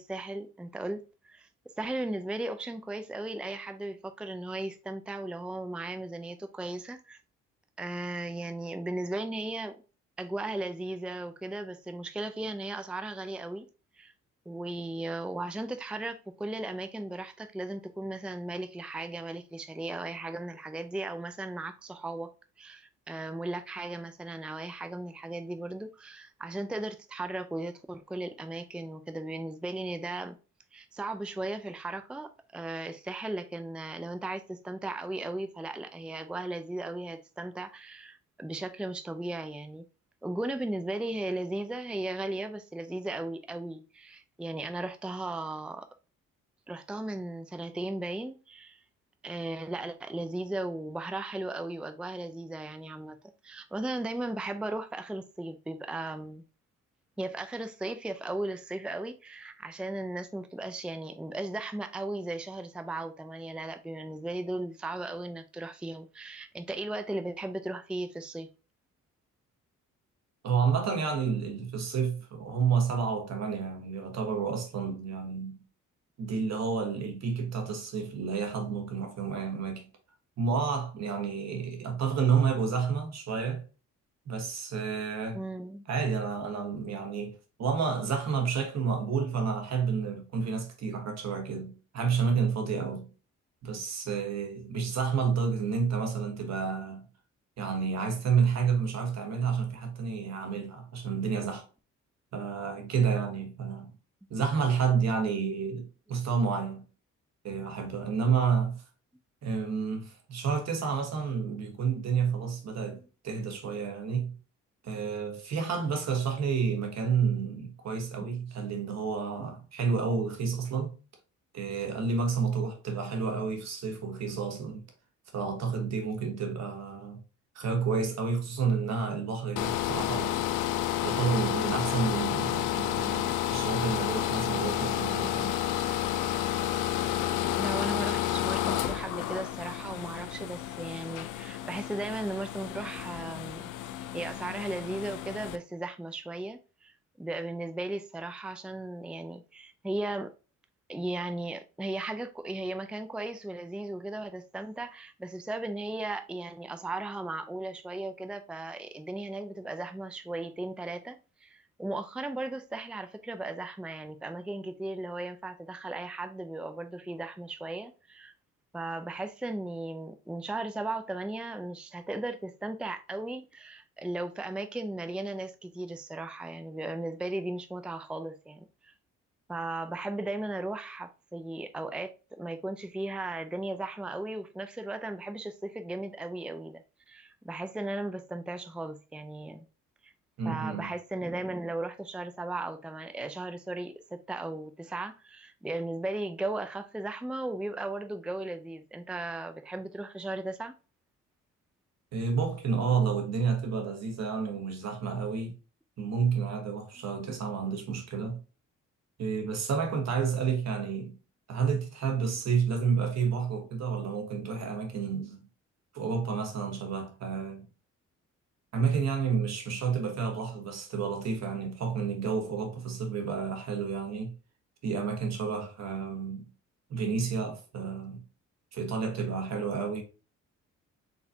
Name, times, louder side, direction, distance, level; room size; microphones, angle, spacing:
voice 1, 0.0-1.5 1.8-7.2 7.8-9.8 10.2-13.6 13.9-14.1 14.5-22.3 22.6-30.4 30.7-39.9 40.2-45.9 46.7-48.8 49.2-53.2 53.4-56.4 57.2-68.5 85.3-85.8 137.6-143.6 144.1-150.3 150.9-168.3 168.7-178.9 179.5-189.6 190.0-190.1 190.4-200.7, right 2 dB, 5° right, 0.4 m, -36 dB
voice 2, 70.4-75.6 76.2-79.8 80.4-83.6 84.3-85.4 85.9-93.1 93.6-97.1 97.6-101.6 102.3-103.9 104.3-106.8 107.4-108.8 109.4-113.0 113.2-114.4 114.8-120.9 121.5-124.8 125.3-127.2 127.5-130.5 131.0-135.6 190.4-190.9 202.1-205.5 206.0-208.4 209.2-211.2 211.5-215.5 215.9-217.7 218.7-224.3 224.8-226.5 226.9-228.2 228.7-230.0, right 6 dB, 60° right, 1.5 m, -30 dB
sound 1, 129.6-145.6, left 12 dB, 85° left, 0.5 m, -31 dB
4.2 x 4.0 x 2.7 m
cardioid pair, 90°, 30 cm